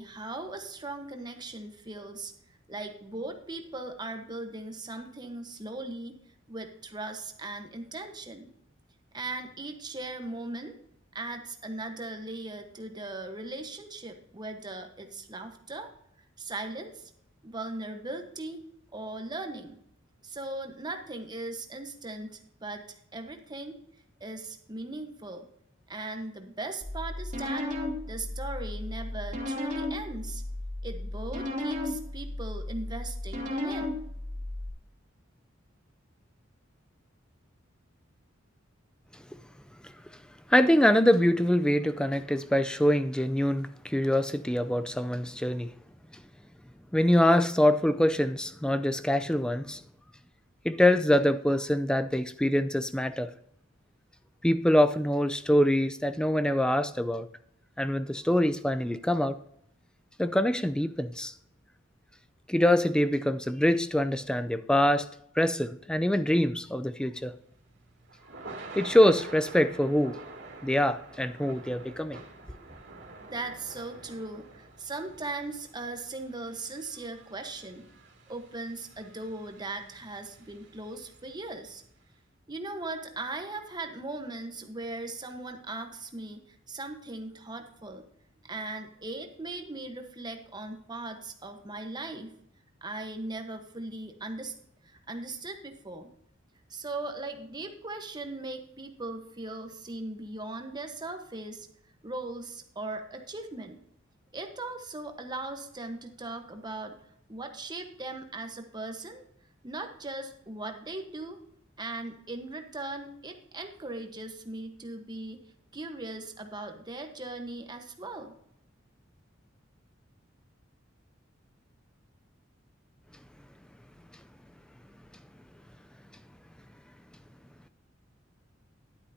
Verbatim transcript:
how a strong connection feels like both people are building something slowly with trust and intention. And each shared moment adds another layer to the relationship, whether it's laughter, silence, vulnerability, or learning. So nothing is instant, but everything is meaningful. And the best part is that the story never truly ends. It both keeps people investing in it. I think another beautiful way to connect is by showing genuine curiosity about someone's journey. When you ask thoughtful questions, not just casual ones, it tells the other person that the experiences matter. People often hold stories that no one ever asked about, and when the stories finally come out, the connection deepens. Curiosity becomes a bridge to understand their past, present, and even dreams of the future. It shows respect for who they are and who they are becoming. That's so true. Sometimes a single sincere question opens a door that has been closed for years. You know what? I have had moments where someone asks me something thoughtful, and it made me reflect on parts of my life I never fully unders- understood before. So, like deep question make people feel seen beyond their surface roles or achievement. It also allows them to talk about what shaped them as a person, not just what they do, and in return, it encourages me to be curious about their journey as well.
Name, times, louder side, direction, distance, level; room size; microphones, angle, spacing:
voice 1, 0.0-2.3 2.7-6.2 6.5-8.5 9.1-10.8 11.1-15.9 16.4-17.1 17.4-18.7 18.9-19.8 20.2-23.8 24.2-25.5 25.9-27.7 28.0-30.4 30.8-33.9 73.3-77.9 78.3-81.8 82.5-88.0 88.4-92.3 92.8-94.5 94.8-96.1 96.7-101.7 102.0-103.8 104.3-107.0 107.3-109.2 109.6-111.4 111.8-115.4 115.7-118.3, right 2 dB, 20° right, 1.1 m, -39 dB
sound 1, 26.8-34.7, left 1 dB, 35° right, 2.5 m, -35 dB
voice 2, 40.5-45.7 46.1-46.2 46.9-49.8 50.6-53.3 54.4-57.3 57.8-59.4 60.2-61.3 62.5-65.1 65.4-67.3 68.8-70.2 70.6-72.2, left 1 dB, 5° left, 0.4 m, -24 dB
Thunder / Rain, 67.3-81.6, right 3 dB, 65° right, 2.4 m, -48 dB
11.0 x 9.8 x 2.8 m
head